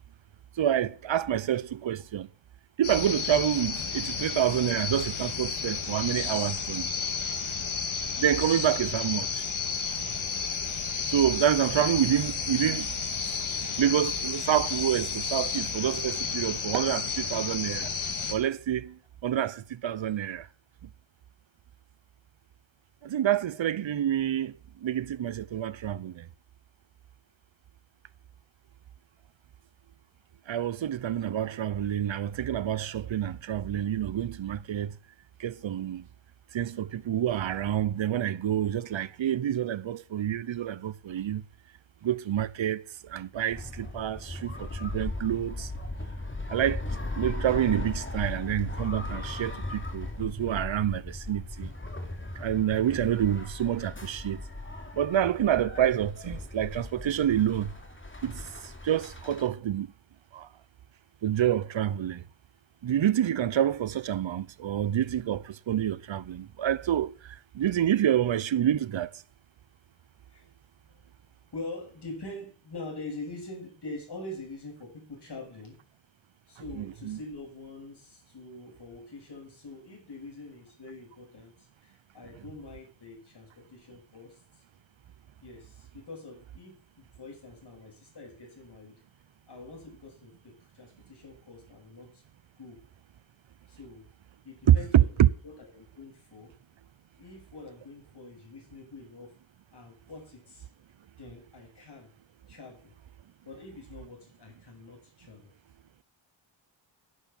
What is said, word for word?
So I ask myself two questions. If I'm going to travel with eighty-three thousand naira just a transport fare for how many hours journey, then coming back is how much? So that means I'm traveling within within Lagos southwest to southeast for just festive period for one hundred and fifty thousand naira, or let's say one hundred and sixty thousand naira. I think that is started giving me negative mindset over traveling. I was so determined about traveling. I was thinking about shopping and traveling, you know, going to market, get some things for people who are around. Then when I go, it's just like, hey, this is what I bought for you, this is what I bought for you. Go to markets and buy slippers, shoe for children, clothes. I like maybe traveling in a big style and then come back and share to people, those who are around my vicinity, and uh, which I know they will so much appreciate. But now looking at the price of things like transportation alone, it's just cut off the the joy of traveling. Do you think you can travel for such amount, or do you think of postponing your traveling? And so, do you think if you're on my shoe, will you do that? Well, depend now. There's a reason. There's always a reason for people traveling. So to see loved ones, to for occasions. So if the reason is very important, I don't mind the transportation costs. Yes, because of if, for instance, now my sister is getting married, I want to because of the transportation cost, I will not go. So it depends on what I am going for. If what I'm going for is reasonable enough and worth it, then I can travel. But if it's not worth it, I cannot travel.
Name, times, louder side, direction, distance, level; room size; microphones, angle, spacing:
voice 1, 0.6-2.3 2.8-6.9 8.2-9.4 11.1-12.9 13.8-17.9 18.3-18.9 19.2-20.4 23.0-24.5 24.8-26.2 30.5-34.9 35.4-36.0 36.5-41.4 42.0-42.8 43.1-45.7 46.5-46.8 47.2-51.7 52.4-54.4 55.0-57.7 58.2-58.4 58.8-59.9 60.3-60.5 61.2-62.2 62.8-67.1 67.5-69.1 76.8-77.2 94.7-95.3, right 10 dB, 70° right, 0.8 m, -27 dB
night sounds, 2.8-18.4, left 5 dB, 85° left, 2.6 m, -32 dB
voice 2, 13.5-13.8 14.3-14.4 70.3-70.4 70.9-71.0 71.5-75.8 76.5-81.5 81.8-84.4 85.4-88.9 89.5-92.2 92.6-92.8 93.7-94.1 94.4-95.1 95.6-96.5 97.2-99.3 99.7-100.7 101.2-102.1 102.5-102.9 103.4-105.5, left 2 dB, 55° left, 7.4 m, -44 dB
sound 1, 43.5-59.5, left 2 dB, 25° left, 3.5 m, -37 dB
11.5 x 9.2 x 7.1 m
cardioid pair, 75°, 47 cm